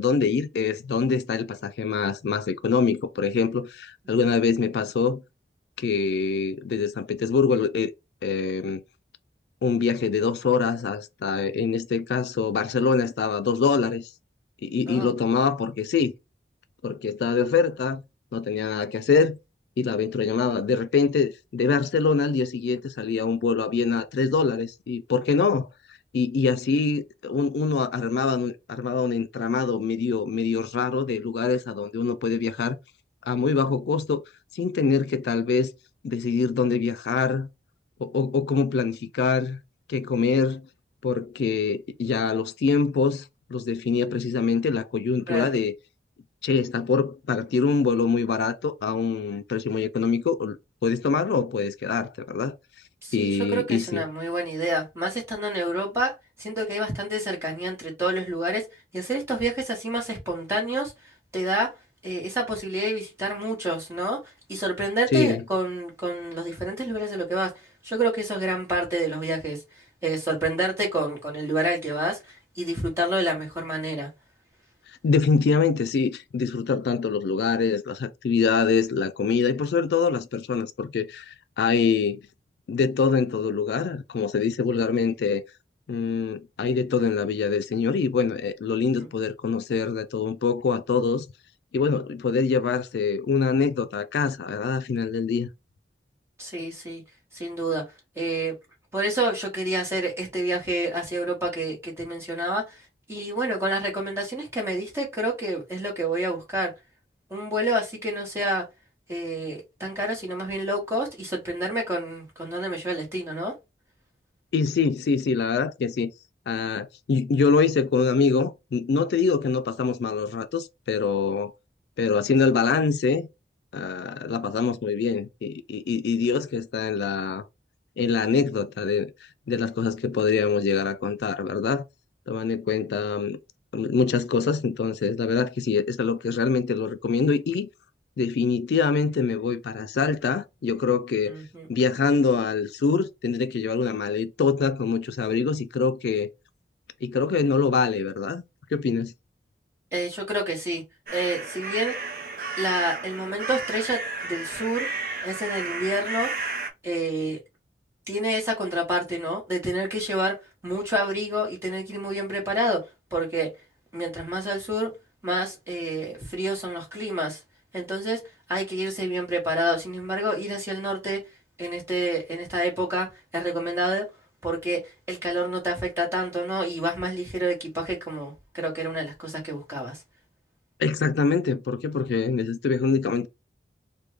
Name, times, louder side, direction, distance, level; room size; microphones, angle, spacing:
voice 1, 0.0-5.2 5.8-7.9 8.2-8.8 9.6-14.1 14.6-16.1 16.8-18.0 18.3-19.4 19.8-25.7 26.1-32.8 33.3-34.2 34.5-35.7 36.0-37.5 38.0-39.6 39.9-40.6 41.0-45.7 46.4-50.6 50.8-52.5 53.1-54.0 65.1-65.4 75.0-82.3 82.7-85.4 85.9-91.3 91.7-95.5 114.5-116.1 116.5-121.5 122.0-123.3 123.7-127.4 128.0-129.1 129.5-131.9 132.3-133.4 133.7-137.7 138.2-141.3 141.7-146.3 147.0-148.4 148.7-149.1 180.8-183.3, left 5 dB, 70° left, 0.3 m, -24 dB
voice 2, 53.0-58.6 58.9-60.9 61.3-61.7 62.0-64.2 64.5-67.5 67.8-69.6 70.0-74.1 89.0-89.1 96.4-97.0 97.3-97.8 98.2-98.5 98.9-102.8 103.1-106.7 107.3-108.6 109.1-113.5 141.3-141.7 149.9-150.8 151.1-151.9 152.6-154.9 155.2-156.3 156.8-157.4 158.1-160.4 160.6-162.8 163.1-163.5 163.9-164.9 165.2-167.4 167.7-168.2 168.5-171.2 171.6-173.1 173.3-174.0 174.4-180.0, right 1 dB, 15° right, 1.0 m, -28 dB
sound 1, 151.1-156.7, right 3 dB, 55° right, 0.6 m, -32 dB
3.4 x 2.2 x 3.2 m
head